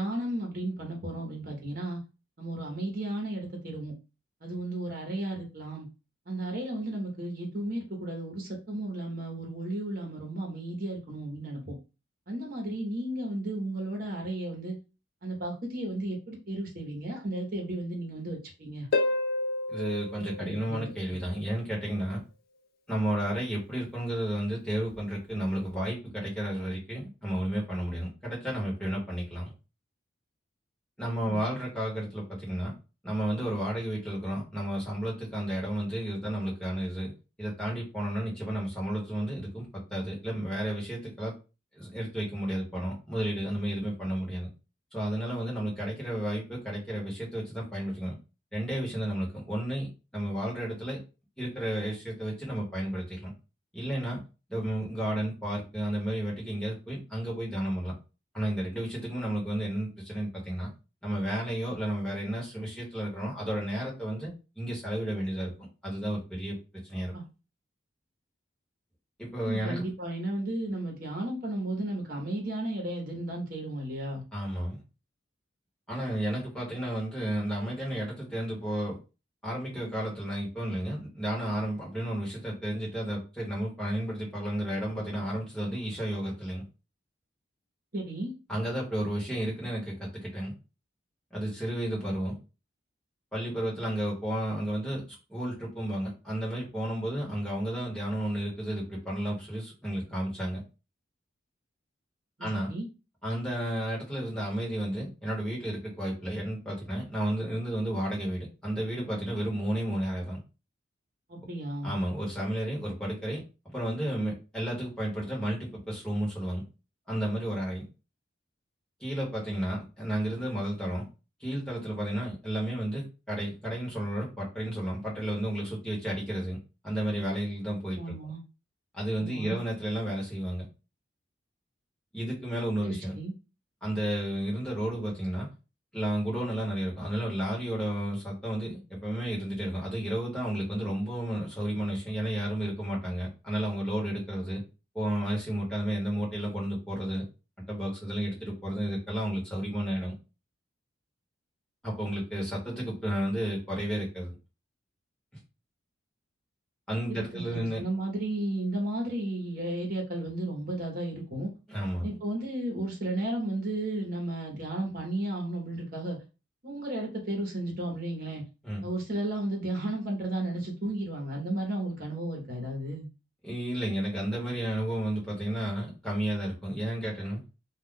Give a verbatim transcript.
தியானம் அப்படின்னு பண்ண போறோம் அப்படின்னு பார்த்தீங்கன்னா, நம்ம ஒரு அமைதியான இடத்த தேடுவோம். அது வந்து ஒரு அறையா இருக்கலாம். அந்த அறையில வந்து நமக்கு எதுவுமே இருக்கக்கூடாது. ஒரு சத்தமும் இல்லாம, ஒரு ஒளியும் இல்லாம ரொம்ப அமைதியா இருக்கணும் அப்படின்னு நெனைப்போம். அந்த மாதிரி நீங்க வந்து உங்களோட அறைய வந்து அந்த பகுதிய வந்து எப்படி தேர்வு செய்வீங்க? அந்த இடத்த எப்படி வந்து நீங்க வந்து வச்சுப்பீங்க? இது கொஞ்சம் கடினமான கேள்விதான். ஏன்னு கேட்டீங்கன்னா, நம்மோட அறை எப்படி இருக்குங்கிறத வந்து தேர்வு பண்றதுக்கு நம்மளுக்கு வாய்ப்பு கிடைக்காத வரைக்கும் நம்ம ஒண்ணுமே பண்ண முடியாது. கிடைச்சா நம்ம எப்படி வேணா பண்ணிக்கலாம். நம்ம வாழ்ற காலகட்டத்தில பார்த்தீங்கன்னா, நம்ம வந்து ஒரு வாடகை வீட்ல இருக்கிறோம். நம்ம சம்பளத்துக்கு அந்த இடம் வந்து இதுதான் நம்மளுக்கான இது. இத தாண்டி போனோம்னா நிச்சயமா நம்ம சம்பளத்துக்கு வந்து இதுக்கும் பத்தாது. இல்ல வேற விஷயத்துக்கெல்லாம் எடுத்து வைக்க முடியாது பணம். முதலீடு அந்த மாரி எதுவுமே பண்ண முடியாது. ஸோ, அதனால வந்து நம்மளுக்கு கிடைக்கிற வாய்ப்பு, கிடைக்கிற விஷயத்த வச்சு தான் பயன்படுத்திக்கணும். ரெண்டே விஷயம் தான் நம்மளுக்கு. ஒண்ணு நம்ம வாழ்ற இடத்துல இருக்கிற விஷயத்த வச்சு நம்ம பயன்படுத்திக்கலாம். இல்லைன்னா, இந்த கார்டன், பார்க் அந்த மாரி வாட்டிக்கு எங்கேயாவது போய் அங்க போய் தியானம் பண்ணலாம். ஆனா, இந்த ரெண்டு விஷயத்துக்குமே நம்மளுக்கு வந்து என்ன பிரச்சனைன்னு பார்த்தீங்கன்னா, நம்ம வேலையோ, இல்ல நம்ம வேற என்ன ஸ் விஷயத்துல இருக்கிறோமோ, அதோட நேரத்த வந்து இங்க செலவிட வேண்டியதா இருக்கும். அதுதான் ஒரு பெரிய பிரச்சனையா கண்டிப்பா. இருக்கும். இப்போ ம். எனக்கு கண்டிப்பா. ஏன்னா வந்து நம்ம தியானம் பண்ணும்போது நமக்கு அமைதியான இடம் எதுன்னு தான் தேடுவோம் இல்லையா? ஆமா. ஆனா எனக்கு பார்த்தீங்கன்னா வந்து, அந்த அமைதியான இடத்த தேர்ந்து போ ஆரம்பிக்கிற காலத்துல நான் இப்போ இல்லைங்க. தியானம் ஆரம்பம் அப்படின்னு ஒரு விஷயத்த தெரிஞ்சுட்டு, அத சரி நம்மளும் பயன்படுத்தி பார்க்கலாங்கிற இடம் பார்த்தீங்கன்னா, ஆரம்பிச்சது வந்து ஈஷா யோகத்துலங்க. சரி. அங்க தான் இப்படி ஒரு விஷயம் இருக்குன்னு எனக்கு கத்துக்கிட்டேங்க. அது சிறுவயது பருவம். பள்ளி பருவத்தில அங்க போ அங்க வந்து ஸ்கூல் ட்ரிப்பும்பாங்க. அந்த மாரி போனம்போது, அங்க அவங்க தான் தியானம் ஒண்ணு இருக்குது. இது இப்படி பண்ணலாம்னு சொல்லி ஸ் எங்களுக்கு காமிச்சாங்க. சரி, ஆனா, சரி. அந்த இடத்துல இருந்த அமைதி வந்து என்னோட வீட்ல இருக்கறக்கு வாய்ப்பில்ல. ஏன்னு பார்த்தீங்கன்னா, நான் வந்து இருந்தது வந்து வாடகை வீடு. அந்த வீடு பார்த்தீங்கன்னா, வெறும் மூணு மூணு அறை தான். அப்படியா? ஆமாங்க. ஒரு சமையலறை, ஒரு படுக்கறை, அப்புறம் வந்து மெ எல்லாத்துக்கும் பயன்படுத்துற மல்டி பர்ப்பஸ் ரூம்ன்னு சொல்லுவாங்க. அந்த மாரி ஒரு அறை. கீழ பார்த்தீங்கன்னா, நாங்க இருந்தது முதல் தளம். கீழ் தளத்தில பார்த்தீங்கன்னா, எல்லாமே வந்து கடை. கடைன்னு சொல்றத விட பட்டறைன்னு சொல்லலாம். பட்டறையில வந்து உங்களுக்கு சுத்தி வச்சு அடிக்கிறது. அந்த மாரி வேலைகள் தான் ஆமா, போயிட்டுருக்கும். அது வந்து ஆமா. இரவு நேரத்துலலாம் வேலை செய்வாங்க. இதுக்கு மேல இன்னொரு சரி, விஷயம். சரி. அந்த இருந்த ரோடு பார்த்தீங்கன்னா, லா குடோன் எல்லாம் நெறைய இருக்கும். அதனால லாரியோட சத்தம் வந்து எப்பவுமே இருந்துட்டே இருக்கும். அதுவும் இரவு தான் அவங்களுக்கு வந்து ரொம்பவும் சௌரியமான விஷயம். ஏன்னா யாரும் இருக்க மாட்டாங்க. அதனால அவங்க லோடு எடுக்கிறது, இப்போ அரிசி மூட்டை அந்த மாரி எந்த மூட்டையெல்லாம் கொண்டு வந்து போடுறது, அட்டை பாக்ஸ் இதெல்லாம் எடுத்துட்டு போறது, இதுக்கெல்லாம் அவங்களுக்கு சௌரியமான இடம். அப்போ உங்களுக்கு சத்தத்துக்கு ப வந்து குறைவே இருக்காது. அந்த சிறப்பு. இடத்துல நீங்க நின்னு சொன்ன மாதிரி இந்த மாதிரி ஏரியாக்கள் வந்து ரொம்ப இதா தான் இருக்கும். ஆமா. இப்போ வந்து ஒரு சில நேரம் வந்து நம்ம தியானம் பண்ணியே ஆகணும் அப்படின்றதுக்காக தூங்குற இடத்த தேர்வு செஞ்சுட்டோம் அப்படின்னு வைங்களேன். ம். ஒரு சிலர்லாம் வந்து தியானம் பண்றதா நினைச்சு தூங்கிருவாங்க. அந்த மாதிரிலாம் உங்களுக்கு அனுபவம் இருக்கா ஏதாவது? இல்லைங்க. எனக்கு அந்த மாரி அனுபவம் வந்து பார்த்தீங்கன்னா, கம்மியா தான் இருக்கும். ஏன்னு கேட்டீங்கன்னா,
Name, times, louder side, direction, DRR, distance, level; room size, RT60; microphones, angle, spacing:
voice 1, 0.0-2.0 2.4-3.9 4.4-5.9 6.3-11.7 12.3-14.8 15.2-18.9 20.4-20.9 31.3-31.4 67.1-67.2 69.5-74.2 87.9-88.3 102.4-102.9 111.3-111.9 128.0-128.4 129.2-129.6 132.8-133.3 157.3-161.5 162.0-166.2 166.6-168.4 168.8-173.1, right 1 dB, 50° right, 0 dB, 1.0 m, -34 dB
Harp, 18.9-21.4 24.9-25.0, left 2 dB, 50° left, 0.4 m, -30 dB
voice 2, 19.7-22.2 22.9-29.5 31.0-32.7 33.0-37.1 37.4-41.3 41.8-44.5 44.9-48.1 48.5-51.0 51.4-53.3 53.7-54.2 54.5-57.9 58.3-60.7 61.0-64.3 64.6-66.6 66.8-67.1 69.2-69.9 74.3-74.8 75.9-79.0 79.4-86.6 88.5-90.5 91.3-92.4 93.3-95.0 95.3-100.6 102.4-102.7 103.2-110.4 111.8-116.6 117.1-117.9 119.0-121.0 121.4-126.6 126.8-128.0 128.9-130.6 132.1-133.1 133.8-135.5 135.9-144.6 144.9-147.2 147.7-150.1 151.8-154.3 156.9-157.8 161.7-162.2 168.6-168.9 173.4-177.4, right 1 dB, 5° left, -5 dB, 1.1 m, -32 dB
2.4 x 2.4 x 3.7 m, 0.30 s
head